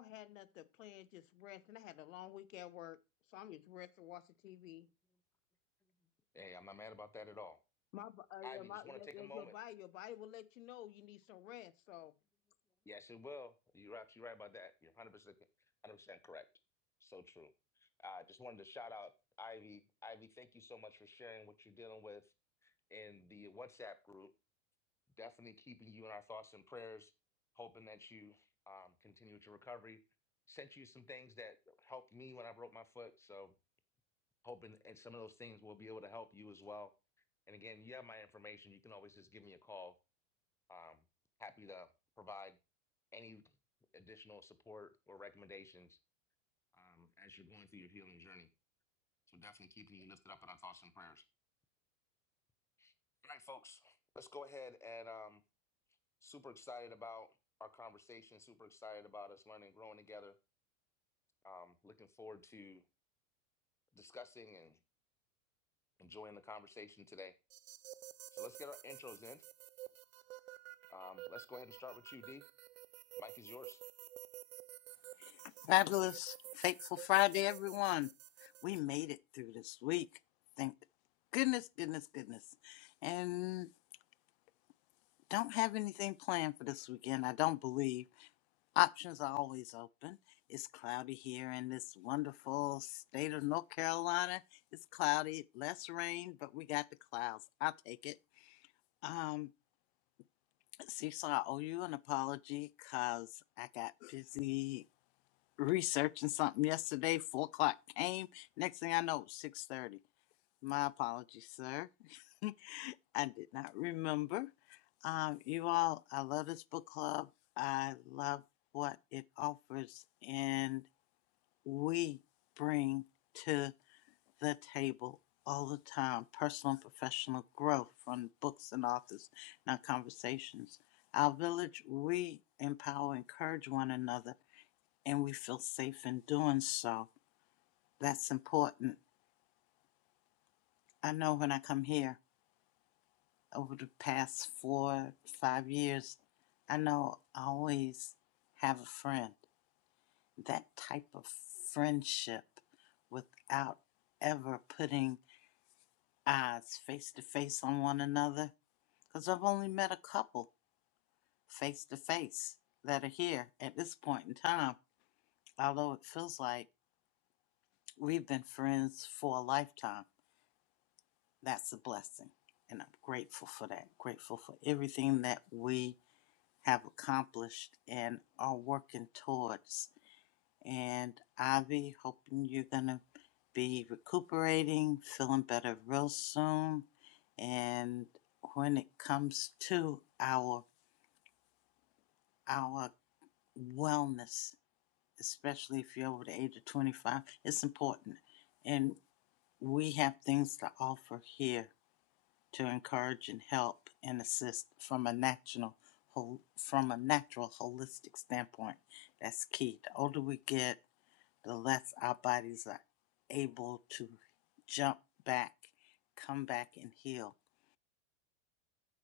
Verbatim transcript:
had nothing planned, just rest. And I had a long week at work, so I'm just resting, watching T V. Hey, I'm not mad about that at all. My, uh, I yeah, my just want to take a moment. Your body, your body will let you know you need some rest. So yes, it will. You're absolutely right about that. You're one hundred percent, one hundred percent correct. So true. I uh, just wanted to shout out Ivy. Ivy, thank you so much for sharing what you're dealing with in the WhatsApp group. Definitely keeping you in our thoughts and prayers, hoping that you um, continue with your recovery. Sent you some things that helped me when I broke my foot. So hoping and some of those things will be able to help you as well. And again, you have my information. You can always just give me a call. Um, happy to provide any additional support or recommendations um, as you're going through your healing journey. So definitely keeping you lifted up in our thoughts and prayers. All right, folks, let's go ahead and um, super excited about our conversation, super excited about us learning and growing together. Um, looking forward to discussing and enjoying the conversation today. So let's get our intros in. Um, let's go ahead and start with you, D. Mike is yours. Fabulous, fateful Friday, everyone. We made it through this week. Thank goodness, goodness, goodness. And don't have anything planned for this weekend, I don't believe. Options are always open. It's cloudy here in this wonderful state of North Carolina. It's cloudy, less rain, but we got the clouds. I'll take it. Um, Cecil, I owe you an apology because I got busy researching something yesterday. Four o'clock came. Next thing I know, it's six thirty. My apologies, sir. I did not remember. Um, you all, I love this book club. I love what it offers, and we bring to the table all the time personal and professional growth from books and authors and our conversations. Our village, we empower, encourage one another, and we feel safe in doing so. That's important. I know when I come here over the past four, five years, I know I always have a friend. That type of friendship without ever putting eyes face to face on one another. Because I've only met a couple face to face that are here at this point in time. Although it feels like we've been friends for a lifetime. That's a blessing. And I'm grateful for that. Grateful for everything that we have accomplished and are working towards. And Ivy, hoping you're going to be recuperating, feeling better real soon. And when it comes to our, our wellness, especially if you're over the age of twenty-five, it's important. And we have things to offer here to encourage and help and assist from a natural, from a natural holistic standpoint. That's key. The older we get, the less our bodies are able to jump back, come back and heal.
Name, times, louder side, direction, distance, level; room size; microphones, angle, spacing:
voice 1, 0.0-3.0 3.3-4.9 7.9-12.2, left 14 dB, 80° left, 0.9 m, -51 dB
voice 2, 6.3-7.6 8.4-9.5 12.9-15.3 15.8-16.4 17.0-17.5 17.8-19.1 19.4-22.3 22.6-24.3 25.2-27.1 27.6-30.0 30.5-33.5 34.4-36.9 37.5-39.9 40.7-41.0 41.4-41.9 42.2-42.6 43.1-43.4 43.9-46.0 46.7-48.5 49.3-51.2 52.8-52.9 53.2-55.4 56.2-57.3 57.6-60.3 61.4-62.8 63.9-64.8 66.0-67.3 68.3-69.5 70.9-72.5 73.2-73.8, left 3 dB, 5° left, 0.7 m, -53 dB
sound 1, 67.5-78.8, right 16 dB, 80° right, 0.7 m, -53 dB
voice 3, 75.6-78.1 78.4-80.1 80.6-80.7 81.3-83.7 85.3-88.3 88.8-90.2 90.5-94.4 94.9-96.9 97.1-98.2 98.4-98.6 99.0-99.5 100.8-103.3 103.6-104.8 105.6-110.0 110.6-114.8 115.0-117.3 117.6-118.4 118.7-120.8 121.7-122.2 122.6-123.0 123.3-123.7 124.4-125.2 125.5-130.8 131.1-134.6 135.1-137.1 138.0-139.0 141.0-142.2 143.5-145.1 145.4-146.1 146.7-148.1 148.6-149.3 150.4-151.3 151.7-152.4 153.1-153.2 153.5-153.7 154.2-155.2 156.3-158.5 159.1-160.5 161.5-162.5 162.8-164.7 165.6-166.7 168.0-170.0 171.4-172.3 172.7-175.9 176.6-180.2 180.6-183.0 183.5-188.1 188.4-190.6 192.5-192.9 193.6-194.5 195.2-199.0 199.6-201.7 202.5-203.7 204.0-205.7 206.2-210.8 211.4-212.8 213.3-214.1 214.7-215.0 215.3-215.5 216.2-217.3, left 21 dB, 60° left, 0.5 m, -37 dB
9.8 x 8.4 x 3.1 m
supercardioid pair, 140°, 39 cm